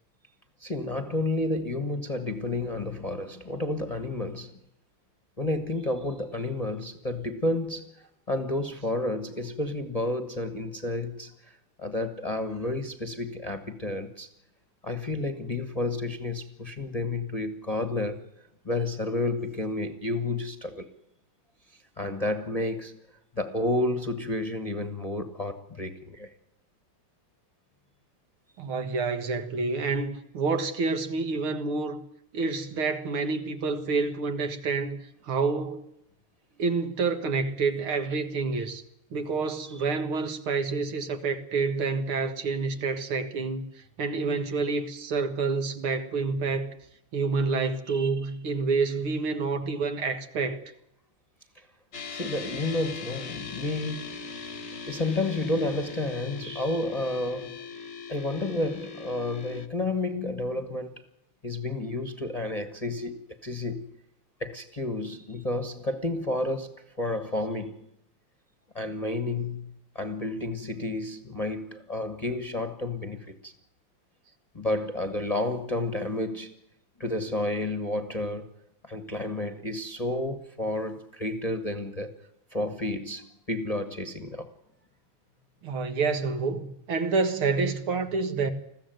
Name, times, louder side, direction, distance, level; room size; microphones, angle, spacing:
voice 1, 0.6-4.6 5.4-14.3 14.8-18.2 18.6-20.9 22.0-23.0 23.3-26.3 39.8-39.9 47.6-48.1 51.5-51.7 52.1-54.3 54.6-57.6 58.1-61.0 61.4-63.9 64.4-67.8 68.7-73.5 74.5-76.5 77.0-78.5 78.8-82.1 82.5-84.5, left 2 dB, 20° left, 1.2 m, -31 dB
voice 2, 28.6-32.0 32.3-35.8 36.6-38.8 39.1-43.6 44.0-46.7 47.1-50.6 85.6-88.5, right 4 dB, 70° right, 2.4 m, -28 dB
sound 1, 51.9-59.7, left 5 dB, 40° left, 1.3 m, -40 dB
21.5 x 15.0 x 9.2 m
omnidirectional pair, 2.4 m